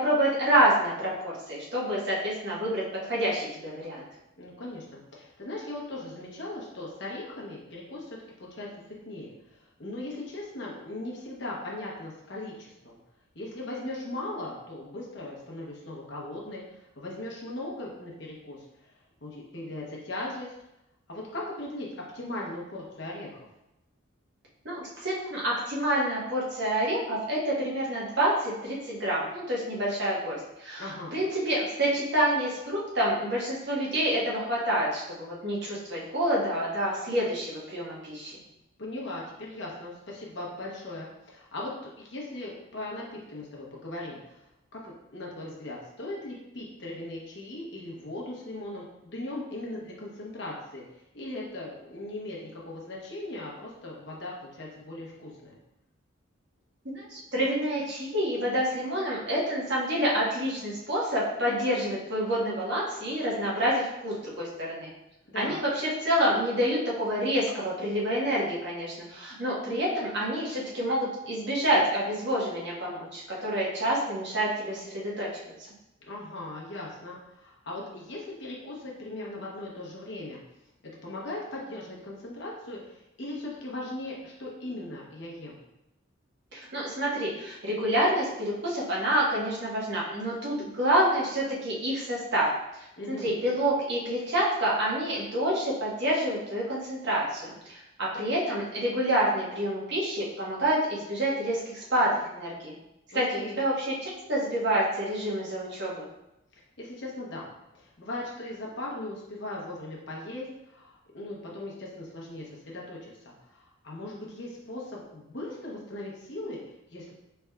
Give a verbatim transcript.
Попробовать разные пропорции, чтобы, соответственно, выбрать подходящий тебе вариант. Ну, конечно. Ты знаешь, я вот тоже замечала, что с орехами перекус все-таки получается сытнее. Но, если честно, не всегда понятно с количеством. Если возьмешь мало, то быстро становлюсь снова голодной. Возьмешь много на перекус, будет- появляется тяжесть. А вот как определить оптимальную порцию орехов? Ну, в целом оптимальная порция орехов– это примерно двадцать-тридцать грамм, ну, то есть небольшая горсть. В Ага, принципе, в сочетании с фруктом большинству людей этого хватает, чтобы вот не чувствовать голода до следующего приема пищи. поняла, теперь ясно. Спасибо большое. А вот если про напитки мы с тобой поговорим, как вот на твой взгляд, стоит ли пить травяные чаи или воду с лимоном днем именно для концентрации? Или это не имеет никакого значения, а просто вода получается более вкусная? Знаешь, травяные чаи и вода с лимоном– это на самом деле отличный способ поддерживать твой водный баланс и разнообразить вкус с другой стороны. Они Да, вообще в целом не дают такого резкого прилива энергии, конечно, но при этом они все-таки могут избежать обезвоживания помочь, которое часто мешает тебе сосредоточиваться. ага, ясно. А вот если перекусывать примерно в одно и то же время, это помогает поддерживать концентрацию или все-таки важнее, что именно я ем? Ну, смотри, регулярность перекусов, она, конечно, важна, но тут главное все-таки их состав. Мгм. Смотри, белок и клетчатка, они дольше поддерживают твою концентрацию, а при этом регулярный прием пищи помогают избежать резких спадов энергии. Кстати, у Окей. тебя вообще часто сбивается режим из-за учебы? Если честно, да. Бывает, что из-за пар не успеваю вовремя поесть, ну и потом, естественно, сложнее сосредоточиться. А может быть, есть способ быстро восстановить силы, если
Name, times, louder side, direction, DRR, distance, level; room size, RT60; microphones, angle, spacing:
voice 1, 0.0-4.0 24.6-38.4 56.9-64.9 65.3-75.4 86.5-92.5 93.1-102.8 103.1-106.1, right 1 dB, 55° right, -5 dB, 1.1 m, -28 dB
voice 2, 4.4-13.0 13.3-18.9 19.2-20.5 21.1-21.9 22.1-23.5 30.8-31.1 38.8-44.4 44.7-55.6 65.3-65.6 76.1-80.4 81.0-85.6 93.0-93.3 103.1-103.6 106.5-117.1, left 2 dB, 55° left, -4 dB, 0.9 m, -39 dB
4.8 x 3.4 x 2.3 m, 0.88 s
head